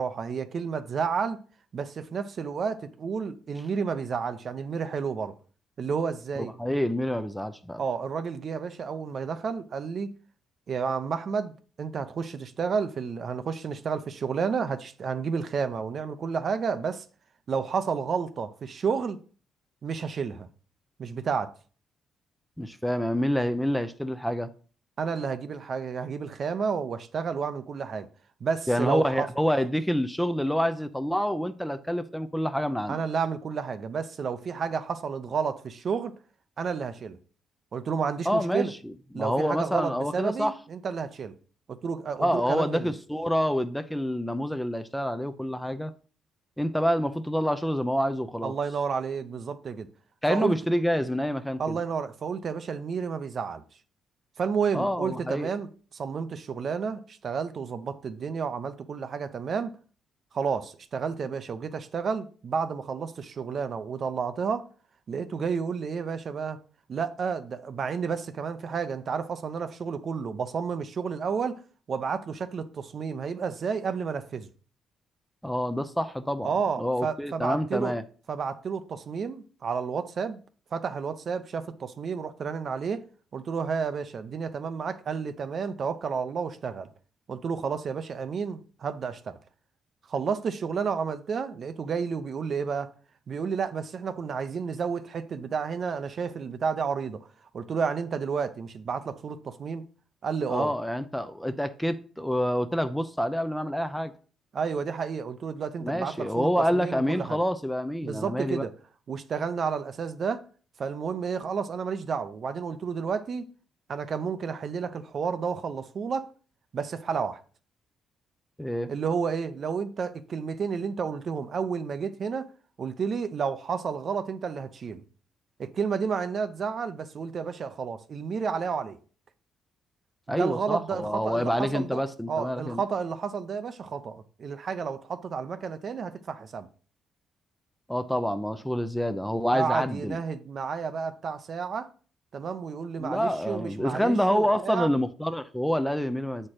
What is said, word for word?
هي كلمة تزعل، بس في نفس الوقت تقول الميري ما بيزعلش، يعني الميري حلو برضه. اللي هو هو ازاي؟ حقيقي الميري ما بيزعلش فعلا. اه الراجل جه يا باشا، اول ما دخل قال لي يا عم احمد انت هتخش تشتغل في ال... هنخش نشتغل في الشغلانه، هتشت... هنجيب الخامه ونعمل كل حاجه، بس لو حصل غلطه في الشغل مش هشيلها، مش بتاعتي. مش فاهم يعني مين اللي هي- مين اللي هيشتري الحاجه؟ انا اللي هجيب الحاجه، هجيب الخامه واشتغل واعمل كل حاجه، بس يعني لو هو هي... حصل. هو هيديك الشغل اللي هو عايز يطلعه، وانت اللي هتكلف تعمل كل حاجه من انا عندك. اللي اعمل كل حاجه، بس لو في حاجه حصلت غلط في الشغل انا اللي هشيلها. قلت له ما عنديش اه مشكله، ماشي، ما لو في هو حاجه مثلا غلط هو كده بسببي انت صح. اللي هتشيلها. قلت له قلت له اه هو كلام اداك جميل. الصوره واداك النموذج اللي هيشتغل عليه وكل حاجه. انت بقى المفروض تطلع شغل زي ما هو عايزه الله ينور وخلاص. عليك، بالظبط كده. كانه فقلت بيشتري جاهز من اي مكان الله كده. ينور، فقلت يا باشا الميري ما بيزعلش. فالمهم اه قلت هو حقيقي. تمام، صممت الشغلانه، اشتغلت وظبطت الدنيا وعملت كل حاجه تمام. خلاص اشتغلت يا باشا، وجيت اشتغل بعد ما خلصت الشغلانه وطلعتها، لقيته جاي يقول لي ايه يا باشا بقى، لا ده مع ان بس كمان في حاجه، انت عارف اصلا ان انا في شغلي كله بصمم الشغل الاول وابعت له شكل التصميم هيبقى ازاي قبل ما انفذه. اه ده الصح طبعا، اللي اه هو ف- اوكي تمام فبعت له تمام. فبعت له التصميم على الواتساب، فتح الواتساب شاف التصميم، رحت رنن عليه قلت له ها يا باشا الدنيا تمام معاك؟ قال لي تمام، توكل على الله واشتغل. قلت له خلاص يا باشا امين، هبدأ اشتغل. خلصت الشغلانه وعملتها، لقيته جاي لي وبيقول لي ايه بقى، بيقول لي لا بس احنا كنا عايزين نزود حته بتاع هنا، انا شايف البتاع دي عريضه. قلت له يعني انت دلوقتي مش اتبعت لك صوره تصميم؟ قال لي اه اه. يعني انت اتاكدت وقلت لك بص عليه قبل ما اعمل اي حاجه. ايوه دي حقيقه، قلت له دلوقتي انت اتبعت لك ماشي، صوره وهو قال لك تصميم وكل امين حاجه. خلاص يبقى امين، انا بالظبط مالي كده. بقى. واشتغلنا على الاساس ده. فالمهم ايه، خلاص انا ماليش دعوه. وبعدين قلت له دلوقتي انا كان ممكن احل لك الحوار ده واخلصه لك، بس في حاله واحده. ايه؟ اللي هو ايه، لو انت الكلمتين اللي انت قلتهم اول ما جيت هنا، قلت لي لو حصل غلط انت اللي هتشيله. الكلمه دي مع انها تزعل، بس قلت يا باشا خلاص الميري عليا وعليك. ده ايوه الغلط، صح، ده الخطأ هو اللي يبقى عليك حصل انت، ده، بس انت اه مالك انت. الخطأ اللي حصل ده يا باشا خطأ، الحاجه لو اتحطت على المكنه تاني هتدفع حسابها. اه طبعا، ما هو شغل زياده، هو عايز قعد يعدل. ينهد معايا بقى بتاع ساعة، تمام، ويقول لي لا معلش ومش اذا كان ده معلش هو اصلا اللي وبتاع. مخترع وهو اللي قال اليمين ما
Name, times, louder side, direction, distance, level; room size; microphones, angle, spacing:
voice 1, 0.0-1.4 1.7-5.3 5.8-6.5 7.8-10.1 10.7-17.1 17.5-19.2 19.8-20.5 21.0-21.5 25.0-28.1 28.4-29.3 32.9-36.1 36.6-37.2 37.7-38.7 39.1-41.3 41.7-42.9 48.4-49.9 50.3-50.5 51.6-53.6 54.4-59.8 60.3-64.7 65.1-66.6 66.9-71.6 71.9-74.5 76.4-77.9 78.3-80.4 80.7-83.1 83.3-86.9 87.3-89.4 90.1-92.9 93.3-97.3 97.5-99.8 100.2-100.7 104.5-107.4 108.0-108.7 109.1-110.4 110.8-113.5 113.9-116.3 116.7-117.4 118.9-122.5 122.8-125.0 125.6-129.0 130.3-132.0 132.3-136.7 139.5-141.9 142.3-144.9, right 6 dB, 50° right, 0.6 m, -31 dB
voice 2, 6.4-7.8 22.6-24.5 28.7-33.0 38.3-40.5 42.2-45.9 46.6-48.5 50.2-51.8 54.7-55.5 75.4-76.5 76.8-78.0 100.5-104.1 105.8-108.6 118.6-118.9 130.3-132.8 137.9-140.2 143.0-146.5, equal, 5° left, 0.5 m, -27 dB
7.4 x 4.4 x 4.9 m
cardioid pair, 90°, 0 cm